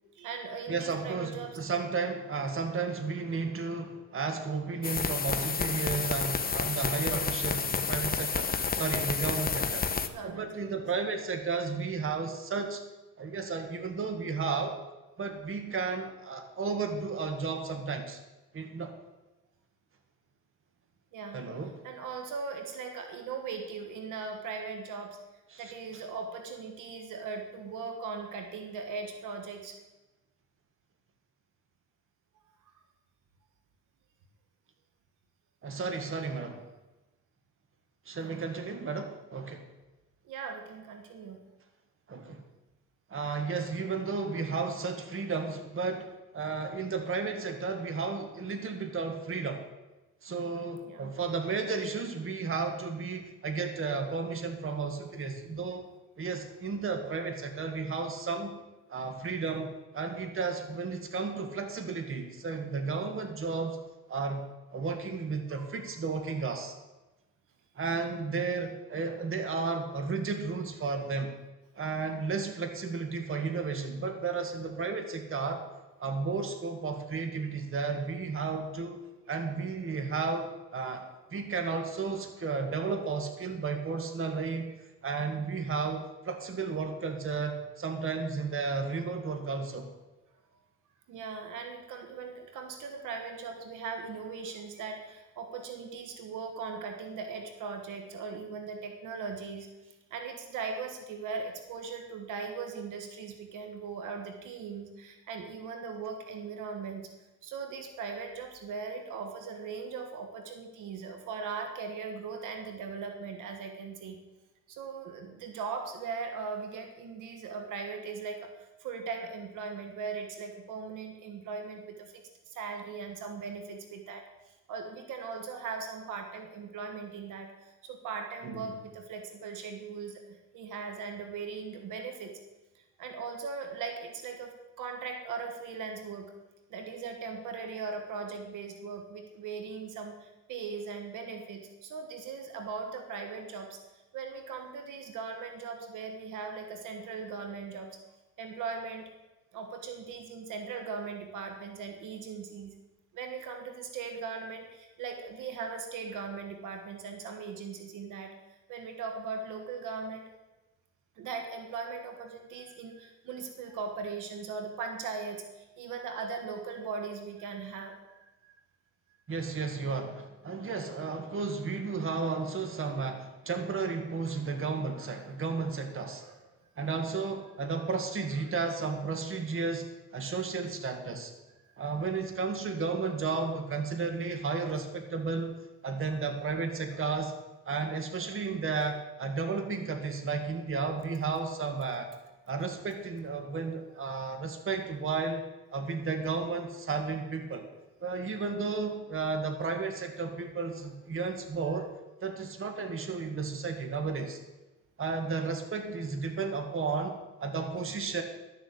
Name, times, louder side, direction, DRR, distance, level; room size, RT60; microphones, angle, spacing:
voice 1, 0.1-1.6 10.0-10.9 21.1-21.4 21.8-25.2 25.6-29.8 38.2-38.4 40.2-41.4 50.8-51.1 65.5-65.7 91.1-107.1 107.4-114.2 114.7-122.1 122.5-124.3 124.7-132.4 132.7-136.3 136.7-143.8 144.1-148.0 148.4-149.1 149.5-152.8 153.1-158.3 158.7-160.3 161.2-168.6 174.9-175.2 176.2-176.4 186.1-186.2 186.9-187.1 188.2-188.4, right 5 dB, 85° right, 5 dB, 1.5 m, -39 dB
voice 2, 0.7-9.9 10.2-12.8 13.2-14.8 15.2-18.2 18.5-18.9 21.3-21.7 25.5-25.7 35.6-36.6 38.1-39.6 42.1-42.4 43.1-46.1 46.3-49.6 50.2-55.9 56.2-58.6 58.9-63.8 64.1-64.5 64.7-66.7 67.8-71.3 71.8-75.6 76.0-84.7 85.0-89.9 128.4-128.6 169.3-176.2 176.8-181.3 181.8-187.3 187.7-192.1 192.5-195.4 195.7-197.7 198.0-201.9 202.2-204.4 205.0-208.2, right 4 dB, 45° right, 6 dB, 2.0 m, -33 dB
sound 1, 4.8-10.1, left 5 dB, 30° left, 1.0 m, -30 dB
12.0 x 7.2 x 8.4 m, 1.1 s
cardioid pair, 90°, 30 cm